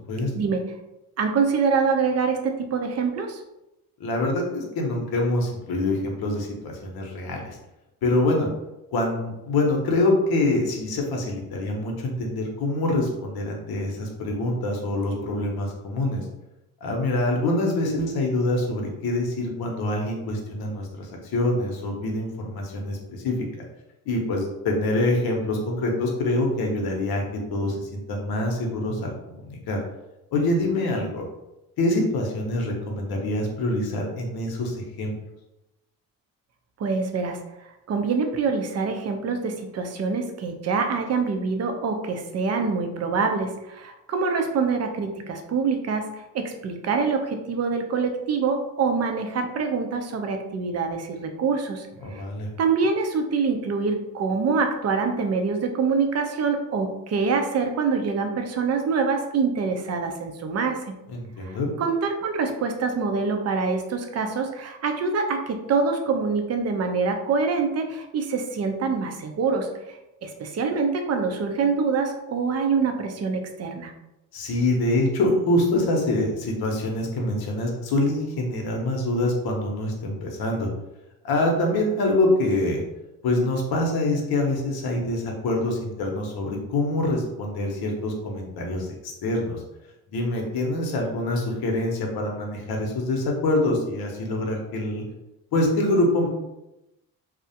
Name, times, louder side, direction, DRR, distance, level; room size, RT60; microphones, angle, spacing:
voice 1, 1.2-3.4 36.8-37.4 37.9-46.1 46.3-52.2 52.6-60.9 61.4-73.9, right 5 dB, 35° right, 5 dB, 0.5 m, -25 dB
voice 2, 4.0-7.5 8.0-8.5 8.9-16.2 16.8-23.5 24.1-27.2 27.5-29.8 30.3-31.2 31.8-35.1 52.0-52.5 61.1-61.7 74.3-80.7 81.2-82.8 83.2-88.9 89.2-89.6 90.1-95.0 95.5-96.3, left 2 dB, 55° left, 1 dB, 0.8 m, -25 dB
2.3 x 2.1 x 2.7 m, 0.93 s
hypercardioid pair, 55°, 43 cm